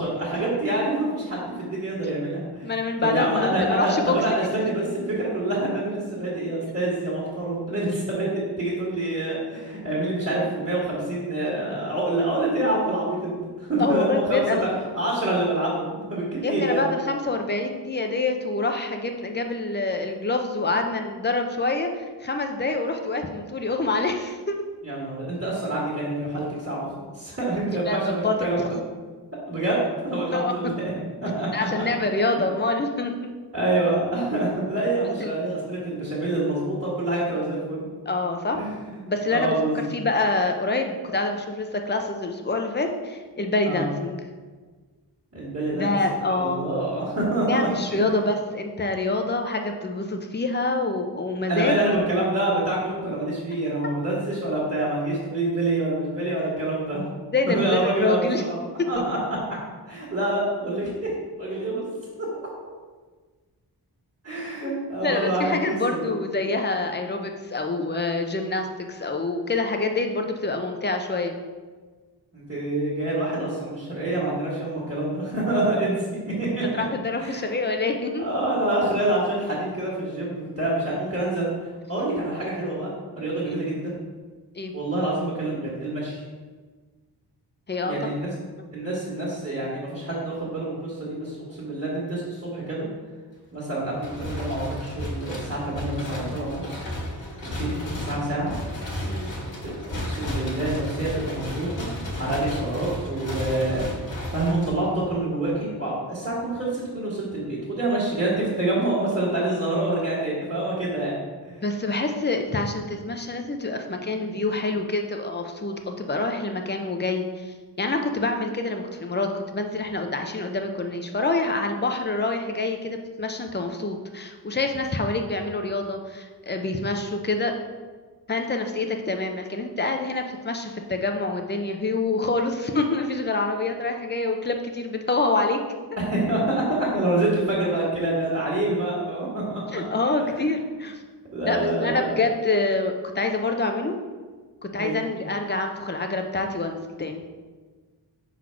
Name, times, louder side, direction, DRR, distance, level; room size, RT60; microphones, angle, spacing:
voice 1, 0.0-2.7 3.0-14.7 14.9-16.8 24.8-28.8 29.5-30.9 31.2-31.8 33.5-37.8 38.5-39.0 39.3-39.9 43.6-43.8 45.3-48.2 51.5-57.1 57.4-58.6 58.9-59.4 59.9-61.1 61.4-61.9 64.2-66.1 72.3-76.0 76.4-76.8 77.2-77.5 78.2-81.5 81.9-84.0 84.7-86.2 87.8-88.3 88.7-92.8 93.5-96.8 97.4-98.6 99.8-111.2 111.5-111.6 136.0-139.8 140.2-140.3 141.3-142.2 144.8-145.0, right 2 dB, 30° right, -8 dB, 2.0 m, -26 dB
voice 2, 2.6-4.5 13.8-14.7 16.4-24.6 27.9-28.8 30.3-30.5 31.5-33.3 35.2-35.3 38.1-38.6 39.1-44.2 45.7-46.7 47.5-51.8 57.3-58.4 58.8-58.9 64.6-64.8 65.0-71.3 76.7-78.3 83.5-83.6 84.5-84.7 87.7-88.1 99.1-99.3 111.6-127.5 128.3-135.6 139.7-140.9 141.5-144.0 144.6-147.2, left 3 dB, 25° left, 5 dB, 0.6 m, -26 dB
sound 1, 94.0-105.2, left 1 dB, 90° left, 1.7 m, -33 dB
4.6 x 4.1 x 5.8 m, 1.4 s
wide cardioid pair, 100°, 43 cm